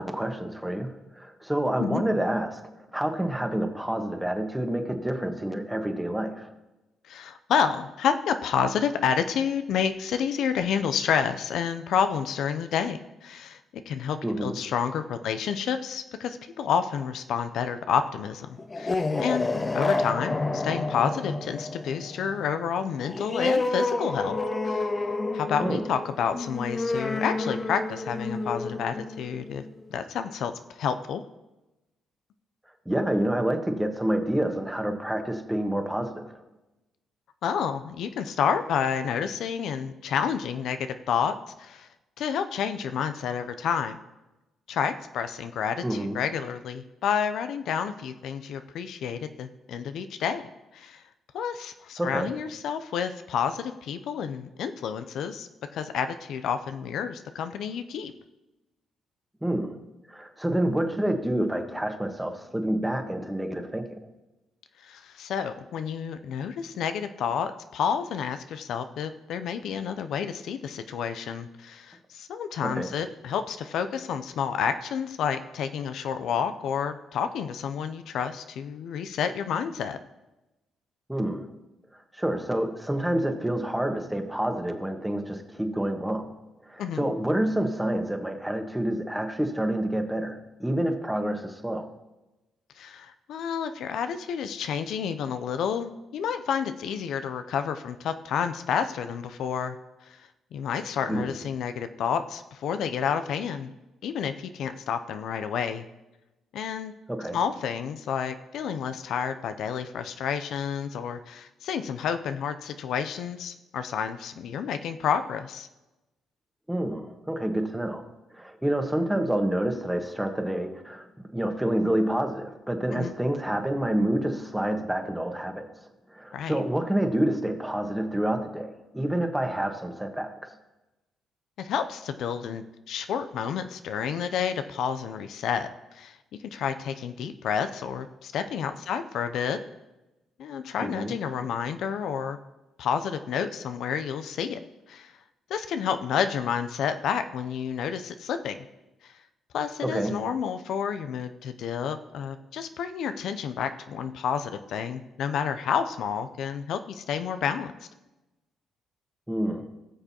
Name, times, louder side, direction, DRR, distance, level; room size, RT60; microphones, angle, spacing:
voice 1, 0.0-2.6 2.9-6.5 14.2-14.6 25.6-25.8 32.8-36.4 45.8-46.2 52.0-52.3 59.4-59.7 60.1-64.0 72.6-72.9 81.1-81.5 82.1-86.3 86.6-91.9 101.1-101.4 107.1-107.4 116.7-118.0 118.3-121.1 121.3-125.7 126.1-130.5 140.8-141.1 149.8-150.2 159.3-159.7, right 1 dB, 10° right, 5 dB, 1.4 m, -28 dB
voice 2, 7.1-13.6 13.9-18.5 18.8-19.5 19.7-24.4 24.6-24.9 25.3-29.6 29.9-31.2 37.4-41.9 42.2-44.0 44.7-50.4 50.7-51.0 51.3-58.1 64.8-80.0 86.8-87.0 92.8-99.8 100.0-103.7 104.0-105.8 106.5-106.9 107.3-115.7 122.9-123.1 126.3-126.6 131.6-136.2 136.4-139.6 140.4-142.4 142.8-144.6 144.9-145.1 145.5-148.6 149.0-149.1 149.5-157.7, left 7 dB, 75° left, 9 dB, 0.5 m, -30 dB
sound 1, 18.6-29.8, left 3 dB, 30° left, 0.6 m, -29 dB
18.0 x 6.7 x 2.9 m, 1.0 s
supercardioid pair, 60°, 0 cm